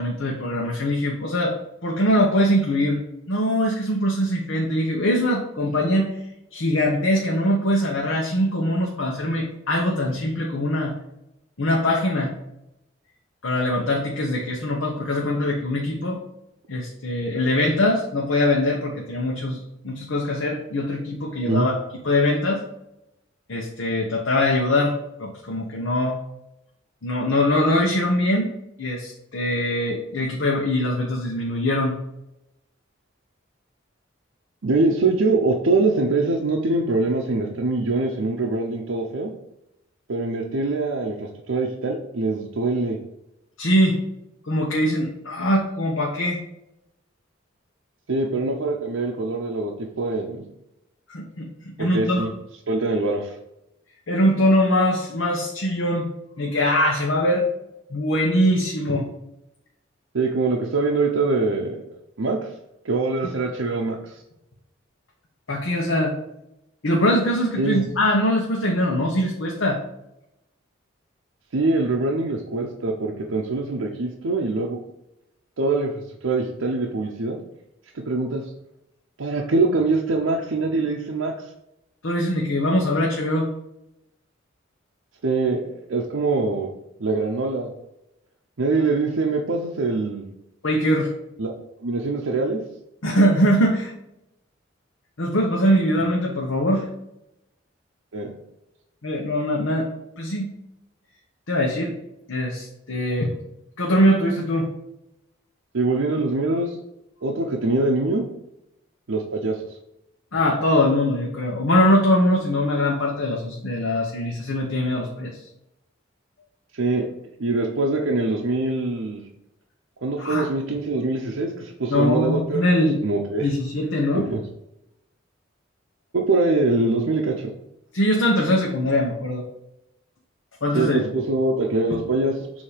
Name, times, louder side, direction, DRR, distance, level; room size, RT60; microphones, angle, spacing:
voice 1, 0.0-1.5 1.8-3.0 3.3-6.1 6.5-10.9 11.6-12.3 13.4-16.2 16.7-21.8 22.0-22.6 23.5-24.9 25.2-26.2 27.0-28.5 28.8-32.0 43.6-44.0 44.5-46.4 51.1-52.2 54.1-56.1 56.4-57.5 57.9-59.0 63.2-63.3 65.5-66.1 66.8-69.8 82.0-83.5 90.6-91.1 93.0-93.9 95.2-96.8 99.0-99.9 100.2-100.5 101.5-101.9 102.3-103.3 103.8-104.7 110.3-115.4 120.2-120.4 121.9-123.0 123.4-124.3 127.9-129.4 130.6-131.0, left 1 dB, 85° left, -2 dB, 1.0 m, -22 dB
voice 2, 34.6-39.3 40.1-43.0 48.1-50.4 51.8-52.3 52.7-53.4 60.1-61.8 62.2-62.5 62.8-64.1 67.6-67.8 71.5-74.8 75.6-75.9 76.2-77.4 77.9-78.4 79.2-81.3 85.2-85.6 85.9-86.7 87.0-87.7 88.6-90.3 91.4-91.5 91.8-92.6 98.1-98.3 105.7-106.8 107.2-108.2 109.1-109.6 116.7-117.1 117.4-119.2 120.0-122.7 123.0-123.5 124.3-124.4 126.1-127.5 130.7-132.5, right 3 dB, 85° right, -1 dB, 0.7 m, -23 dB
7.2 x 2.8 x 5.0 m, 0.85 s
head